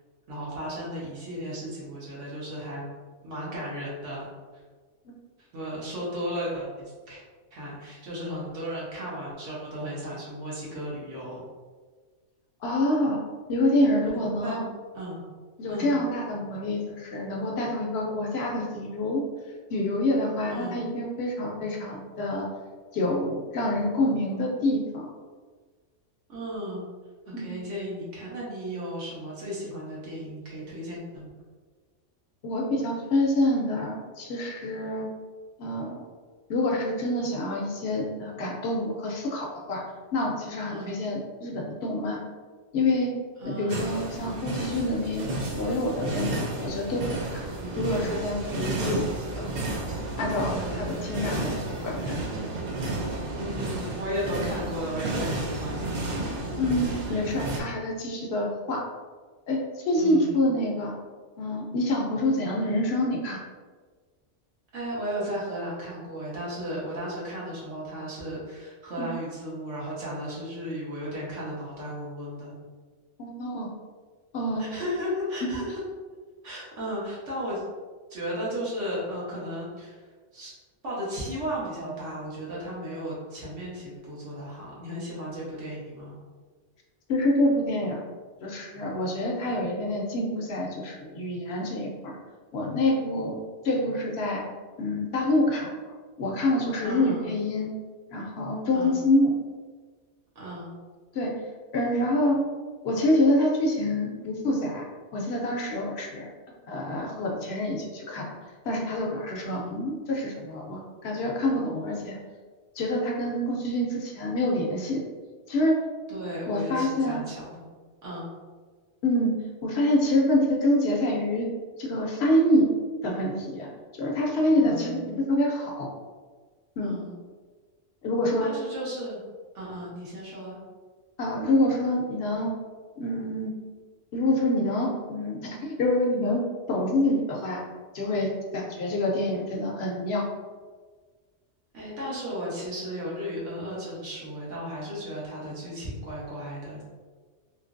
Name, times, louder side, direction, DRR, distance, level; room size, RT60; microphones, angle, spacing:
voice 1, 0.3-2.8 3.2-4.3 5.5-7.2 7.5-11.4 14.1-14.7 14.9-15.2 15.7-16.0 20.5-20.8 26.3-26.8 27.3-31.3 40.7-40.9 43.4-43.9 47.6-48.2 48.7-49.2 50.4-50.9 53.3-56.0 57.1-57.2 60.0-60.5 64.7-72.6 74.6-75.8 76.4-77.6 78.1-80.0 80.3-80.5 80.8-86.2 89.4-89.5 96.8-97.3 98.7-99.0 100.3-100.7 109.5-109.7 116.1-117.6 118.0-118.3 124.6-125.1 126.8-127.1 128.4-129.2 129.5-130.6 141.7-146.8, equal, 80° right, -6 dB, 1.4 m, -35 dB
voice 2, 12.6-13.2 13.5-14.6 15.6-19.3 19.7-22.5 22.9-25.1 27.3-27.5 32.4-35.1 35.6-36.0 36.5-39.8 40.1-42.2 42.7-43.1 43.4-47.5 47.8-49.0 49.4-49.5 50.2-52.1 56.6-58.9 59.5-60.9 61.4-63.4 69.0-69.1 73.2-73.7 74.3-74.6 75.4-75.6 87.1-88.0 88.4-92.2 92.5-93.4 93.6-94.4 94.8-95.7 96.2-97.7 98.1-99.3 101.1-101.4 101.7-102.4 102.8-104.9 105.1-106.3 106.7-108.3 108.7-112.2 112.8-115.0 115.5-115.8 116.5-117.2 119.0-119.3 119.6-121.5 121.8-122.7 123.0-123.7 123.9-125.9 126.8-127.0 128.0-128.5 131.2-132.5 133.0-133.5 134.1-136.4 136.7-137.6 137.9-140.3, left 1 dB, 65° left, -1 dB, 0.8 m, -26 dB
Train comming, 43.7-57.6, right 2 dB, 55° right, 0.5 m, -32 dB
3.1 x 2.9 x 2.5 m, 1.5 s
omnidirectional pair, 1.2 m